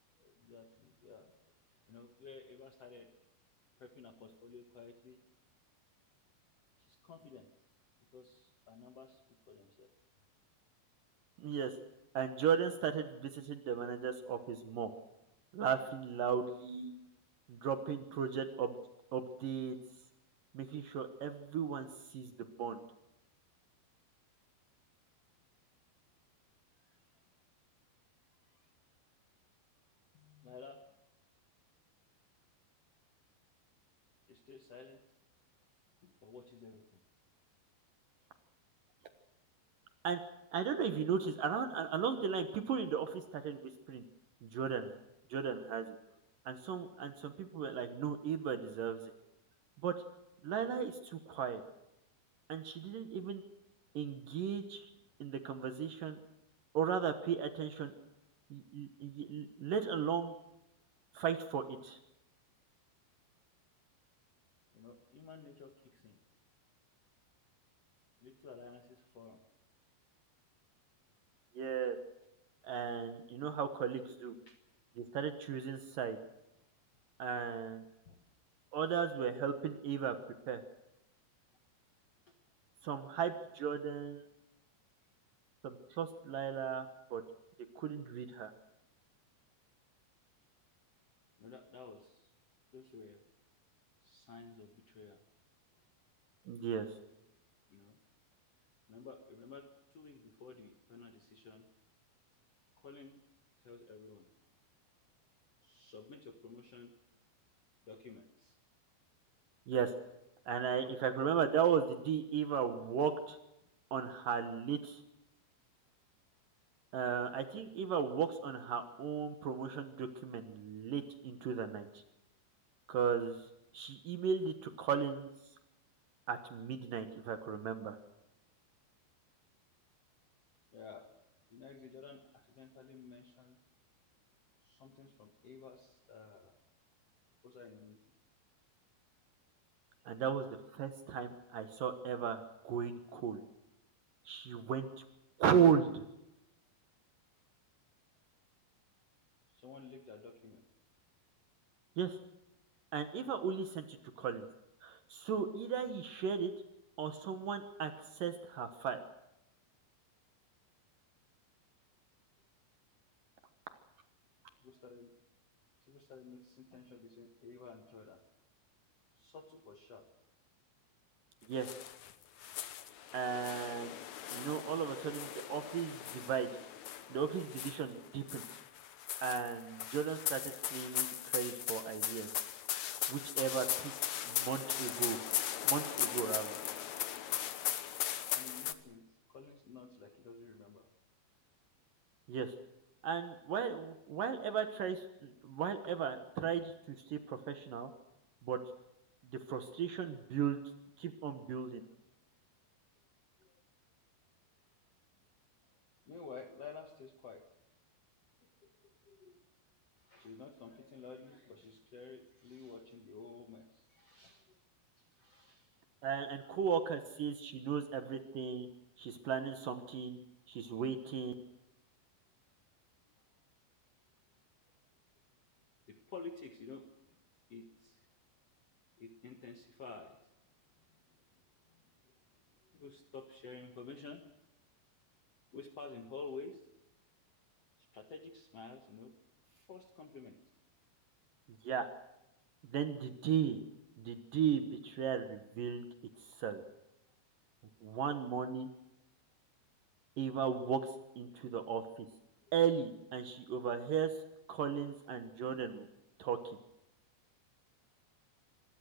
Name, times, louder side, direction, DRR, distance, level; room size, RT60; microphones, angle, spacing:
voice 1, 0.2-1.3 1.7-3.1 3.8-5.2 6.8-7.5 8.1-9.9 26.9-27.3 28.4-28.6 30.1-30.8 34.3-35.0 35.6-35.7 36.0-36.8 64.7-66.2 68.2-69.4 74.5-74.6 78.0-78.2 82.3-82.4 91.4-92.3 92.7-93.2 94.0-95.2 97.7-98.0 98.9-101.7 102.8-103.2 103.6-104.3 105.6-106.9 107.8-108.6 113.6-113.7 130.7-131.1 131.5-133.6 134.6-136.5 137.4-138.0 140.1-140.2 149.5-150.7 164.6-165.2 165.8-168.2 169.2-170.1 188.3-190.9 203.4-203.6 206.0-207.5 208.4-209.4 210.0-214.6 215.0-215.8 216.4-216.5 225.9-227.2 227.5-228.1 229.0-230.3 230.9-231.0 231.7-231.9 232.6-234.2 235.5-236.7 237.8-239.1 239.5-240.4 246.1-246.3, left 4 dB, 60° left, 6 dB, 1.6 m, -52 dB
voice 2, 11.4-11.7 12.1-14.9 15.5-16.9 17.5-18.8 19.1-19.8 20.5-22.8 40.0-40.2 40.5-43.6 43.9-44.0 44.4-44.9 45.3-46.0 46.5-49.0 49.8-49.9 50.4-51.6 52.5-53.4 53.9-54.9 55.2-56.2 56.7-57.9 58.5-60.3 61.1-62.0 71.5-72.0 72.6-74.3 75.0-76.2 77.2-77.8 78.7-80.2 80.5-80.6 82.8-84.2 85.6-87.2 87.8-88.5 96.5-96.9 109.7-109.9 110.5-113.4 113.9-115.0 116.9-122.0 122.9-123.5 123.7-125.3 126.3-128.0 140.1-140.5 140.7-143.4 144.3-145.0 145.4-146.1 152.0-152.2 152.9-154.5 154.8-156.5 157.0-159.0 171.5-171.7 173.1-173.9 174.3-176.6 177.1-178.4 179.2-182.3 183.1-185.2 185.6-186.6 192.3-192.5 193.0-197.9 198.4-198.6 199.5-200.6 201.0-201.8 216.0-218.7 219.0-220.2 220.5-221.3 241.6-241.9 242.6-243.6 244.0-245.9 246.4-246.6 247.8-248.7 250.2-252.1 252.5-254.1 254.5-255.9 256.2-256.6, right 7 dB, 65° right, 9 dB, 2.4 m, -36 dB
sound 1, 171.6-172.1 172.4-177.9 178.3-188.7, left 11 dB, 90° left, 1.6 m, -38 dB
26.0 x 20.5 x 6.6 m, 0.87 s
omnidirectional pair, 5.2 m